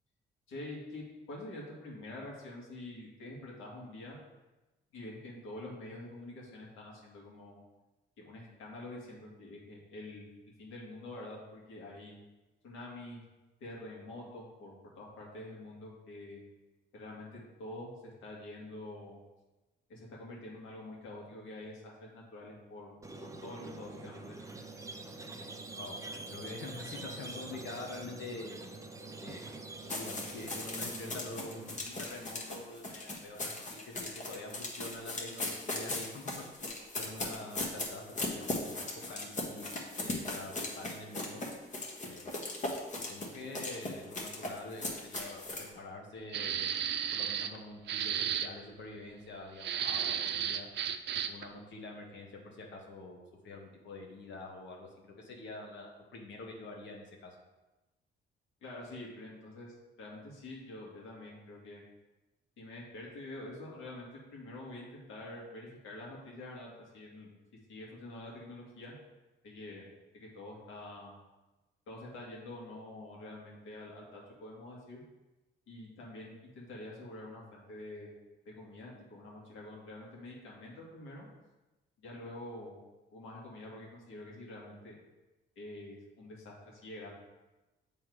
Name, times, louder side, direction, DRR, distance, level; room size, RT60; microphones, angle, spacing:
voice 1, 0.5-4.2 4.9-7.6 8.2-10.3 10.6-12.1 12.6-13.2 13.6-16.4 16.9-19.2 19.9-24.4 58.6-61.8 62.6-67.3 67.7-68.9 69.4-69.8 70.1-71.2 71.9-75.0 75.7-78.1 78.5-81.3 82.0-82.8 83.1-84.9 85.6-87.1, left 1 dB, 85° left, -3 dB, 2.1 m, -46 dB
Squeak, 23.0-31.8, right 2 dB, 15° right, 0.7 m, -45 dB
voice 2, 26.3-28.5 29.2-29.5 30.0-36.5 37.0-41.4 42.0-42.3 43.1-46.7 47.1-50.7 51.3-57.4, left 2 dB, 65° left, 0 dB, 1.2 m, -46 dB
sound 1, 29.9-45.7, left 2 dB, 40° left, 1.4 m, -38 dB
sound 2, 46.3-47.6 47.9-48.5 49.6-51.5, right 9 dB, 60° right, 0.5 m, -33 dB
7.5 x 3.5 x 4.7 m, 1.1 s
cardioid pair, 90°, 20 cm